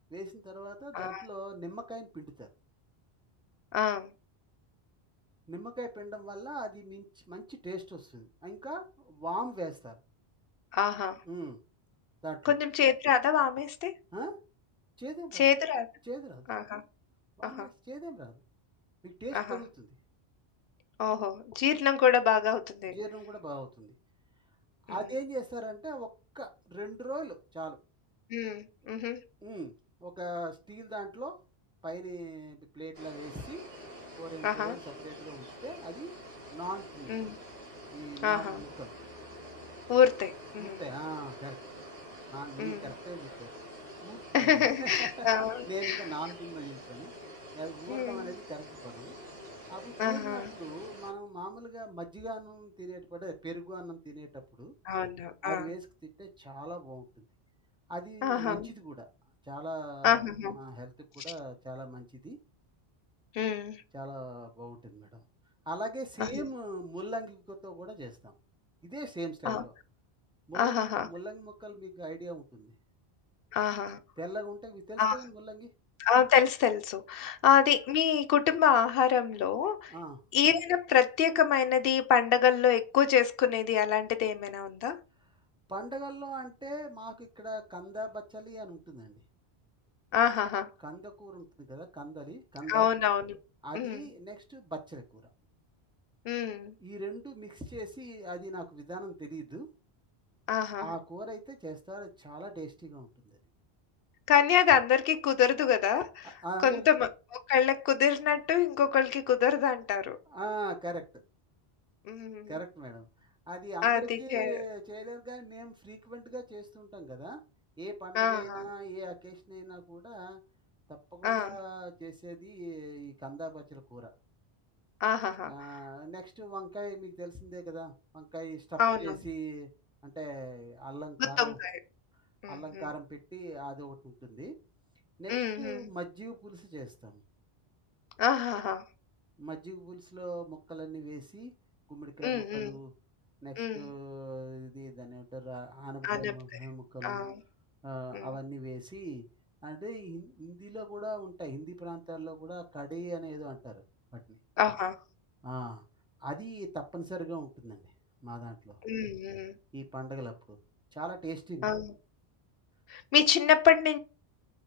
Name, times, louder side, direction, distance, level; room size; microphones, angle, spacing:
voice 1, 0.1-2.5 5.5-9.9 11.3-11.6 12.2-12.5 14.1-14.3 15.0-15.4 16.0-16.4 17.4-18.4 19.0-19.9 22.9-23.9 24.9-26.1 26.3-27.8 29.4-29.7 30.0-31.4 31.8-33.6 34.2-36.1 36.5-37.2 37.9-38.9 40.6-41.6 42.3-43.5 44.0-45.3 45.7-47.1 47.5-49.1 49.7-54.3 54.6-54.7 55.4-57.2 57.9-59.1 59.4-62.4 63.9-65.2 65.7-68.3 68.8-69.7 70.5-72.7 74.2-75.7 79.9-80.2 85.7-89.2 90.8-92.9 93.6-95.2 96.8-99.7 100.8-103.4 106.2-106.9 110.3-111.0 112.5-113.1 113.5-117.4 117.8-120.4 120.9-124.1 125.4-129.7 130.0-131.6 132.5-134.6 135.2-137.2 139.4-141.5 141.9-142.9 143.4-147.3 147.8-149.2 149.6-153.8 154.3-154.4 155.4-155.8 156.2-157.9 158.2-158.8 159.7-160.6 160.9-161.7, right 1 dB, 5° right, 0.5 m, -41 dB
voice 2, 0.9-1.3 3.7-4.1 10.7-11.2 12.5-13.9 15.3-15.9 16.5-16.8 17.4-17.7 19.3-19.6 21.0-23.0 24.9-25.0 28.3-29.2 34.4-34.8 37.1-37.4 38.2-38.6 39.9-40.8 42.6-42.9 44.3-46.0 47.9-48.3 50.0-50.5 54.9-55.7 58.2-58.7 60.0-60.6 63.3-63.8 66.2-66.5 69.4-69.6 70.5-71.1 73.5-74.0 75.0-75.2 76.0-79.9 80.3-85.0 90.1-90.7 92.7-93.4 93.7-94.1 96.2-96.7 100.5-100.9 104.3-106.3 106.6-110.2 112.1-112.5 113.8-114.6 118.1-118.7 121.2-121.6 125.0-125.5 128.8-129.2 131.2-131.8 132.4-132.9 135.3-135.9 138.2-138.8 142.2-142.8 143.6-143.9 146.0-146.3 147.0-147.4 148.1-148.4 154.6-155.0 158.8-159.6 161.6-161.9 162.9-164.0, left 9 dB, 65° left, 0.7 m, -27 dB
sound 1, 32.9-51.1, equal, 40° right, 2.6 m, -47 dB
4.0 x 3.0 x 4.5 m
omnidirectional pair, 1.1 m